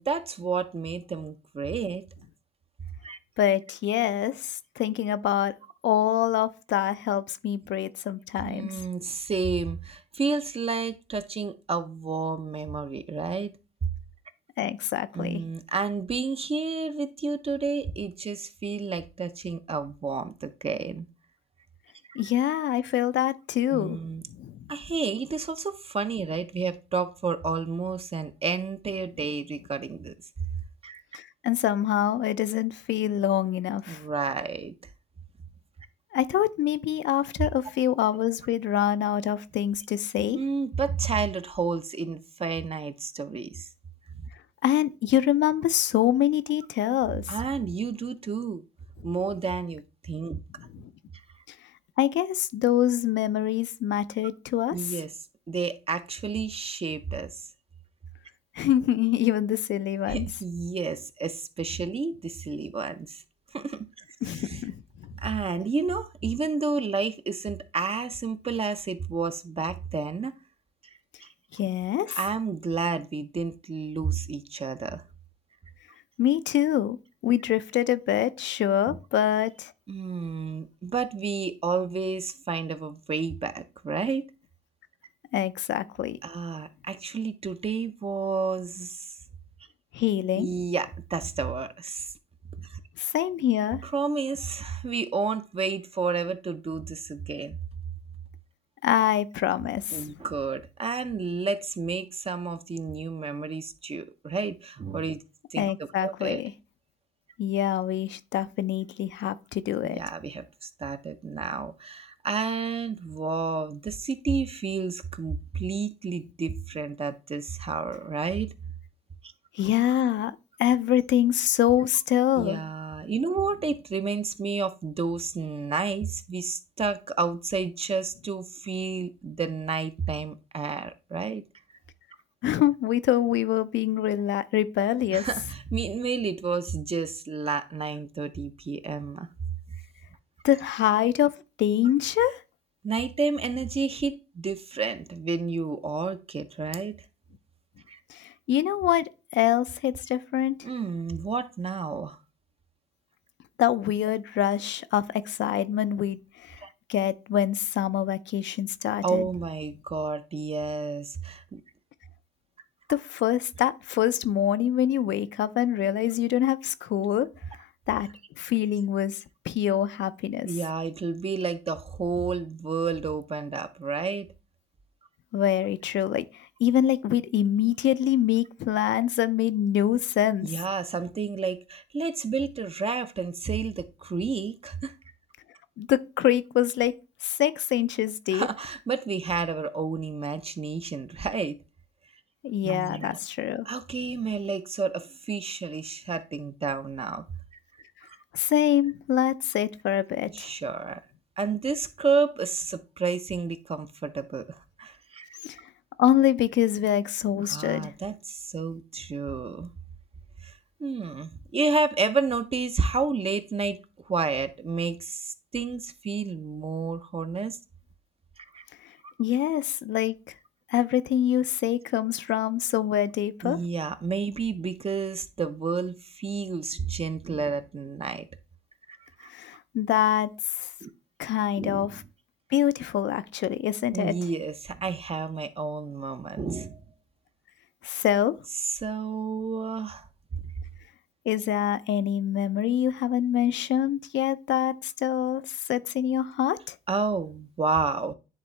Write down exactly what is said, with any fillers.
That's what made them great. But yes, thinking about all of that helps me breathe sometimes. Mm, same. Feels like touching a warm memory, right? Exactly. Mm, and being here with you today, it just feels like touching a warmth again. Yeah, I feel that too. Mm. Uh, Hey, it is also funny, right? We have talked for almost an entire day regarding this. And somehow it doesn't feel long enough. Right. I thought maybe after a few hours we'd run out of things to say. Mm, but childhood holds infinite stories. And you remember so many details. And you do too, more than you think. I guess those memories mattered to us. Yes, they actually shaped us. Even the silly ones. Yes, especially the silly ones. And you know, even though life isn't as simple as it was back then, Yes, I'm glad we didn't lose each other. me too. We drifted a bit, sure, but Hmm, but we always find our way back, right? exactly. Ah, actually, today was. Healing. Yeah, that's the worst. Same here. Promise we won't wait forever to do this again. I promise. Good. And let's make some of the new memories too, right? What do you think about it? Exactly. Yeah, we sh- definitely have to do it. Yeah, we have to start it now. And wow, the city feels completely different at this hour, right? Yeah, everything's so still. Yeah, you know what? It reminds me of those nights we stuck outside just to feel the nighttime air, right? We thought we were being rela- rebellious. Meanwhile, it was just la- nine thirty p m. The height of danger? Nighttime energy hit different when you are a kid, right? You know what else hits different? Hmm, what now? The weird rush of excitement we get when summer vacation Oh started. my god, yes. The first that first morning when you wake up and realize you don't have school, that feeling was pure happiness. Yeah, it'll be like the whole world opened up, right? Very true. Like even like we'd immediately make plans that made no sense. Yeah, something like let's build a raft and sail the creek. The creek was like six inches deep. But we had our own imagination, right? Yeah, Mm. that's true. Okay, my legs are officially shutting down now. Same. Let's sit for a bit. Sure. And this curb is surprisingly comfortable. Only because we're Ah, exhausted. that's so true. Hmm. You have ever noticed how late night quiet makes things feel more honest? Yes, like everything you say comes from somewhere deeper. Yeah, maybe because the world feels gentler at night. That's kind of beautiful, actually, isn't it? Yes, I have my own moments. So, So, uh, is there any memory you haven't mentioned yet that still sits in your heart? oh wow.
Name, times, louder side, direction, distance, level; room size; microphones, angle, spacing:
voice 1, 0.0-2.0 3.0-3.2 8.4-13.5 15.1-21.1 22.1-22.2 23.7-24.2 24.7-30.1 30.8-31.0 33.9-34.7 40.3-43.7 44.2-44.3 47.3-48.6 49.0-50.4 54.7-55.1 55.5-57.5 60.1-63.2 63.5-63.9 64.2-64.6 65.2-70.3 71.2-71.3 72.1-75.0 78.9-79.0 79.9-84.2 86.2-89.2 90.4-92.1 92.6-92.8 93.8-97.6 99.9-105.2 105.5-105.7 106.0-106.4 109.8-118.5 122.4-131.4 135.1-139.3 142.8-147.0 147.9-148.0 150.6-152.2 156.6-156.7 159.0-161.6 170.4-174.3 180.4-184.9 188.3-191.6 192.6-193.2 193.6-197.2 200.3-201.0 201.4-205.4 207.5-209.7 210.4-213.8 214.1-217.6 218.5-218.6 219.0-219.1 223.4-228.3 228.9-229.3 230.8-230.9 231.6-231.9 233.9-236.8 238.7-240.1 246.9-248.1, right 5 dB, 30° right, 0.6 m, -30 dB
voice 2, 3.4-5.5 5.8-8.7 14.6-15.4 22.2-24.0 24.3-24.7 31.1-34.0 36.1-40.4 44.6-47.3 52.0-54.8 58.6-60.3 64.2-64.8 71.5-72.2 76.2-77.0 77.2-79.7 85.3-86.2 89.9-90.5 93.0-93.8 98.8-100.0 105.6-106.5 107.4-110.0 119.5-122.6 132.4-135.3 140.4-141.3 141.6-142.4 148.1-150.6 153.6-156.6 156.9-159.3 162.9-167.3 167.9-168.1 168.4-169.2 169.5-170.5 175.3-180.5 185.8-186.9 187.2-188.5 192.4-193.7 198.3-200.5 205.4-205.6 206.0-207.9 219.2-220.1 220.7-223.6 229.3-230.3 230.5-230.7 231.2-232.0 232.5-234.1 237.8-238.4 241.3-246.8, left 12 dB, 65° left, 0.4 m, -25 dB
9.7 x 3.6 x 3.2 m
cardioid pair, 90°, 20 cm